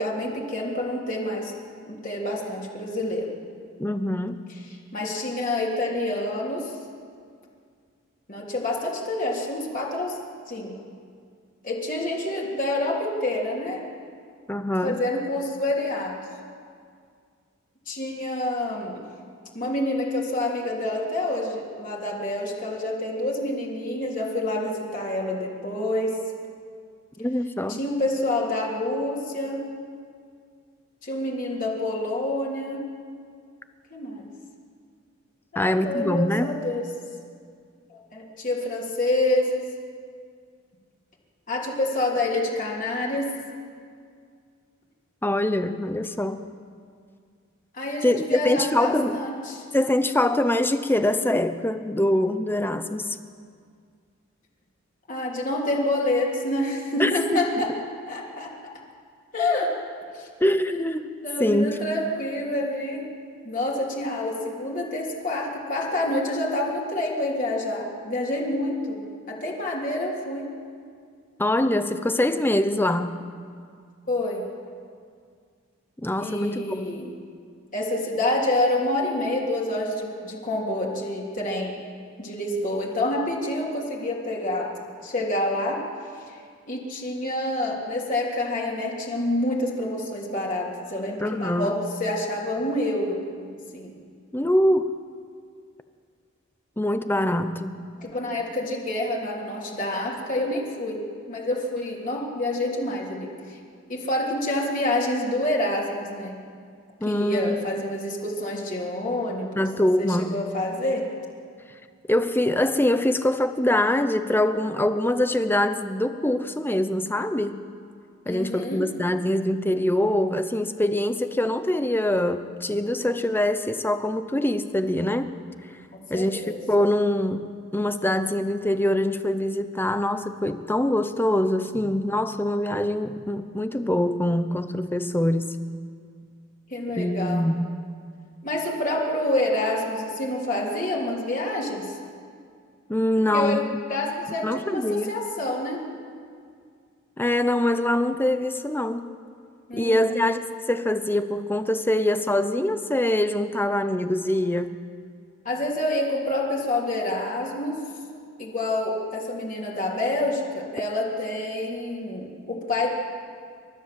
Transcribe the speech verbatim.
tá bem pequeno para não ter mais, não ter bastante brasileiro. Uhum. Mas tinha italianos, não, tinha bastante italianos, tinha uns quatro ou cinco. E tinha gente da Europa inteira, né? Uhum. Fazendo cursos variados. Tinha uma menina que eu sou amiga dela até hoje, lá da Bélgica, ela já tem duas menininhas, já fui lá visitar ela depois. Tinha um pessoal da Rússia, tinha um menino da Polônia, o que mais? Ah, é muito bom, né? É, tinha franceses, ah, tinha o pessoal da Ilha de Canárias. Olha, olha só. Aí a gente Você você sente viajava falta, bastante. você sente falta mais de quê dessa época do, do Erasmus? Ah, de não ter boletos, né? Da vida Sim. tranquila ali. Nossa, eu tinha aula segunda, terça e quarta. Quarta à noite eu já tava no trem pra ir viajar. Viajei muito. Até em Madeira eu fui. Olha, você ficou seis meses lá. Foi. Nossa, muito bom. E essa cidade era uma hora e meia, duas horas de, de comboio, de trem de Lisboa. Então, rapidinho eu conseguia pegar, chegar lá. E tinha, nessa época, a Ryanair tinha muitas promoções baratas. Eu lembro que na Uhum. volta você achava um euro, assim. Nu, muito barato. Ficou na época de guerra lá no norte da África, eu nem fui. Mas eu fui, não, viajei demais ali. E fora que tinha as viagens do Erasmus, né? Que ia Hum, fazer umas excursões de na ônibus. Você turma. chegou a fazer? Eu fiz, assim, eu fiz com a faculdade para algum, algumas atividades do curso mesmo, sabe? A gente foi para umas Uhum. cidadezinhas do interior, assim, experiência que eu não teria tido se eu tivesse só como turista ali, né? Com A gente certeza. ficou num, numa cidadezinha do interior, a gente foi visitar, nossa, foi tão gostoso, assim, nossa, foi uma viagem mu- muito boa com, com os professores. Que legal. E, Mas o próprio Erasmus, assim, não fazia umas viagens? Porque o não, Erasmus é não tipo uma fazia. associação, né? É, não, mas lá não teve isso, não. E as viagens que você fazia por conta, você ia sozinho ou você juntava amigos e ia? Às vezes eu ia com o próprio pessoal do Erasmus, igual essa menina da Bélgica, ela tem. O pai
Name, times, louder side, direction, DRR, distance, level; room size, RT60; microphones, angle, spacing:
voice 1, 0.0-1.5 1.9-3.3 4.9-6.7 8.3-10.2 10.5-10.7 11.6-13.8 14.8-16.2 17.9-19.0 19.5-26.2 27.7-29.6 31.0-32.8 33.9-34.3 35.5-36.9 37.9-39.6 41.5-43.3 47.7-49.6 55.1-57.7 58.1-58.7 59.3-59.7 60.1-60.3 60.7-60.9 61.2-63.1 63.5-70.5 74.1-74.4 76.2-77.1 77.7-81.8 82.2-84.7 85.0-85.8 86.3-86.4 86.7-93.9 98.0-101.0 101.3-103.6 103.9-106.4 107.0-109.6 110.0-111.1 118.3-118.8 126.1-126.6 131.7-131.8 136.7-137.4 138.4-142.0 143.3-143.6 143.9-145.8 149.7-150.3 155.5-157.8 158.4-162.9, left 1 dB, 40° left, -3 dB, 3.4 m, -27 dB
voice 2, 3.8-4.4 14.5-15.0 27.2-27.8 35.5-36.5 45.2-46.4 48.0-49.2 49.7-53.2 57.0-57.5 60.4-61.1 61.4-61.8 71.4-73.1 76.0-76.6 91.2-91.8 94.3-94.9 96.8-97.7 107.0-107.5 109.6-110.4 112.1-117.6 118.3-125.3 126.1-127.4 127.7-135.6 137.0-137.7 142.9-143.7 144.4-145.1 147.2-149.1 149.7-154.7, left 1 dB, 10° left, 9 dB, 0.8 m, -24 dB
30.0 x 13.5 x 7.7 m, 2.2 s
head